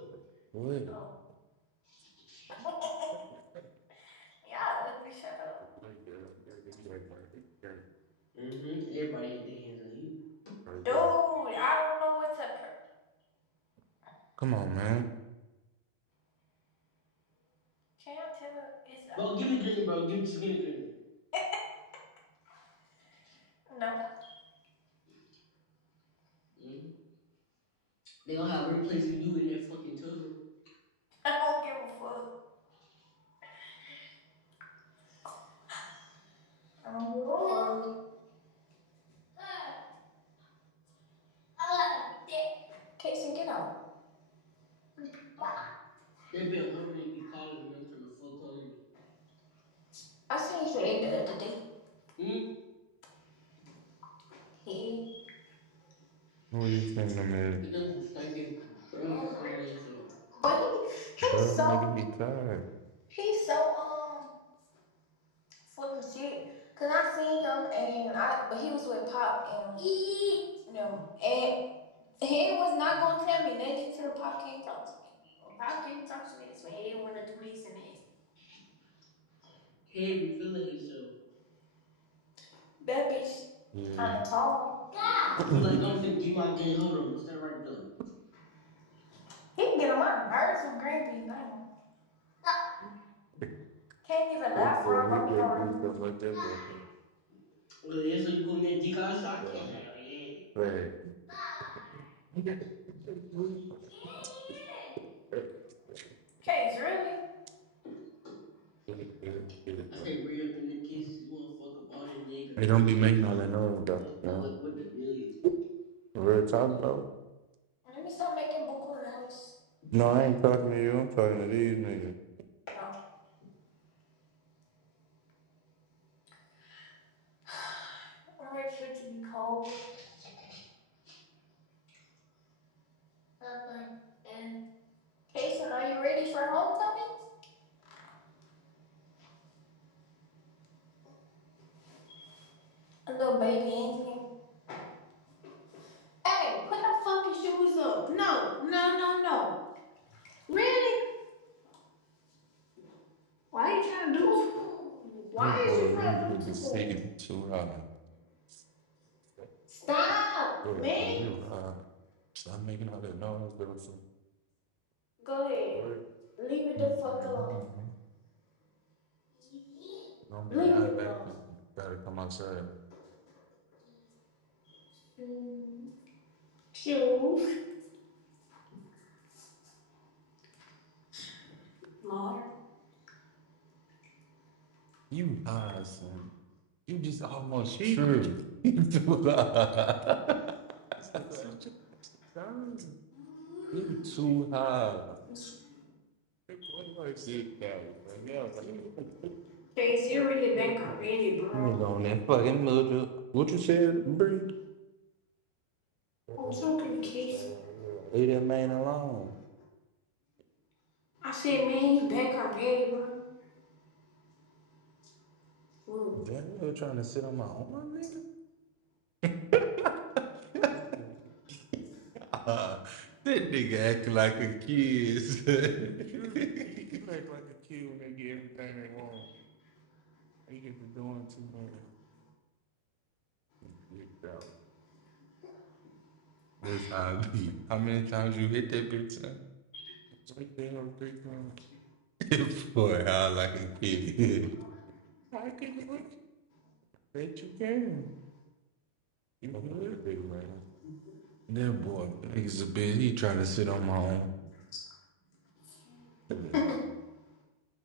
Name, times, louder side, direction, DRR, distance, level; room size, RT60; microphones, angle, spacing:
voice 1, 0.5-1.0 2.5-2.7 5.8-7.8 10.7-11.0 14.4-15.0 56.5-57.6 61.3-62.6 83.7-84.2 85.5-85.8 92.8-92.9 94.6-96.8 99.4-99.7 100.6-101.1 101.9-102.1 102.3-102.6 103.1-103.6 105.3-105.5 105.9-106.0 108.9-110.1 112.6-114.5 115.4-115.5 116.2-117.1 119.9-122.1 155.4-157.8 159.4-159.5 160.6-161.8 162.5-164.0 165.7-166.0 166.8-166.9 167.3-167.9 170.3-171.4 171.8-172.7 185.1-186.3 186.9-188.3 188.6-190.4 191.0-191.7 192.4-192.9 193.7-195.0 196.5-199.3 200.1-200.2 200.6-200.7 201.5-203.1 203.3-204.4 206.3-206.6 207.3-209.3 211.5-211.6 216.1-218.2 219.2-219.9 220.5-221.2 221.5-221.6 222.5-227.4 227.7-229.3 230.5-231.8 233.9-234.5 236.6-239.4 240.4-241.5 242.3-244.5 245.3-246.0 247.1-248.1 249.4-250.6 251.5-254.3 256.3-256.7, right 10 dB, 90° right, 9 dB, 2.5 m, -31 dB
voice 2, 2.0-2.5 8.3-10.1 10.5-10.6 19.2-20.9 23.2-23.3 26.6-26.9 28.3-30.3 45.4-45.5 46.3-48.7 52.2-52.4 57.7-60.1 72.9-73.0 75.2-75.3 78.4-78.6 79.9-81.1 85.0-85.1 85.4-87.8 93.3-93.5 97.8-100.4 101.3-101.5 107.8-108.0 108.2-108.4 109.9-112.6 114.0-115.3 119.8-120.0 129.6-130.6 131.1-131.2, left 1 dB, 40° left, -8 dB, 2.6 m, -35 dB
voice 3, 2.6-3.1 4.0-5.6 10.7-12.7 18.1-19.2 21.3-21.6 22.5-22.6 23.7-24.4 31.2-32.3 33.4-34.1 35.2-35.3 35.7-36.1 36.8-37.9 39.4-39.9 41.6-43.7 45.0-45.1 45.4-45.8 46.2-46.3 49.9-50.0 50.3-51.6 53.6-53.8 54.3-55.3 56.6-56.9 59.1-59.6 60.1-61.9 63.1-64.3 65.8-66.4 66.8-71.6 72.2-74.8 75.4-77.9 82.8-83.4 84.0-85.5 89.1-91.7 92.4-92.9 94.0-95.9 96.3-96.8 101.3-102.0 103.9-105.0 106.4-107.2 109.3-109.4 112.1-112.2 117.9-119.5 122.8-122.9 126.7-126.9 127.5-128.1 128.4-129.8 133.4-133.9 134.2-134.6 135.3-137.1 139.2-139.3 141.8-142.5 143.1-144.2 144.7-144.9 145.4-145.9 146.2-149.5 150.3-151.0 152.9-153.0 153.5-156.9 159.7-161.3 165.2-165.8 166.4-167.6 169.4-170.1 170.5-171.3 172.9-173.0 175.2-175.9 176.7-177.6 179.4-179.5 181.1-181.6 182.0-182.5 193.1-194.2 195.3-195.8 196.6-196.9 198.2-198.8 199.8-201.7 206.4-207.4 211.2-213.2 215.9-216.2 229.1-229.3 235.4-235.5 236.6-237.0 239.7-240.0 250.8-250.9 254.7-254.8 255.9-256.1 256.5-256.8, left 3 dB, 75° left, -1 dB, 2.9 m, -32 dB
6.2 x 3.1 x 5.4 m, 1.0 s
omnidirectional pair, 4.4 m